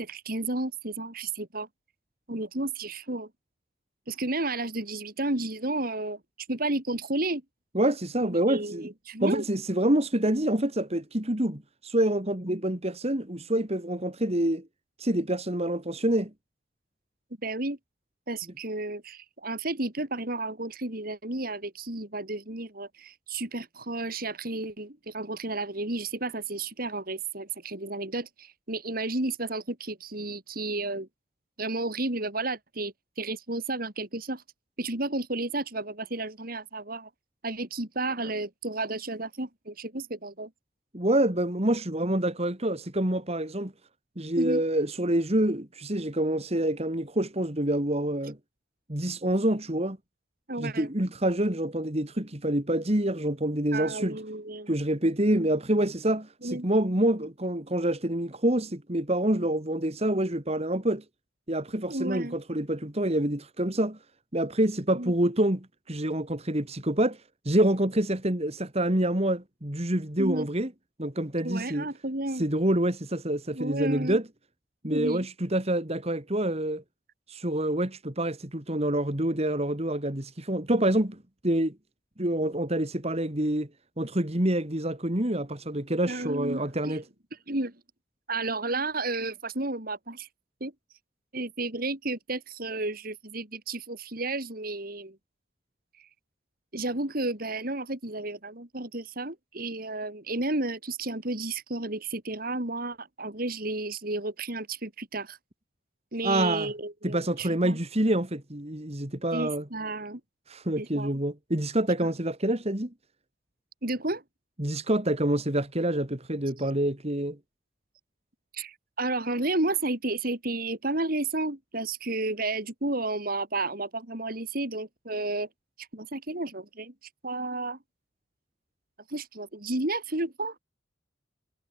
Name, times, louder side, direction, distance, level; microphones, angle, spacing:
voice 1, 0.0-1.7 2.3-3.3 4.1-6.2 6.5-7.4 8.2-9.4 17.4-17.8 18.3-31.1 31.6-34.4 34.8-37.1 37.4-40.5 44.4-44.6 50.5-50.9 53.7-54.7 56.4-56.6 61.9-62.4 64.9-65.1 70.2-70.5 71.4-72.4 73.5-74.2 74.9-75.3 86.0-87.0 87.5-87.7 88.3-90.3 90.6-90.7 91.3-95.2 96.7-105.4 106.1-107.8 109.3-110.2 110.8-111.1 112.0-112.1 113.8-114.2 118.5-125.5 125.8-126.9 127.2-127.8 129.1-130.5, right 2 dB, 50° right, 3.3 m, -32 dB
voice 2, 7.7-8.9 9.2-14.7 15.0-16.3 40.9-43.7 44.2-48.4 48.9-50.0 50.6-54.2 54.7-61.0 61.5-64.0 64.3-67.2 67.4-70.7 71.0-71.9 72.4-74.2 74.8-76.8 77.3-81.2 81.4-81.8 82.2-83.7 84.0-87.0 106.2-106.7 107.0-109.6 110.5-112.9 114.6-117.4, right 1 dB, 35° right, 2.7 m, -27 dB
head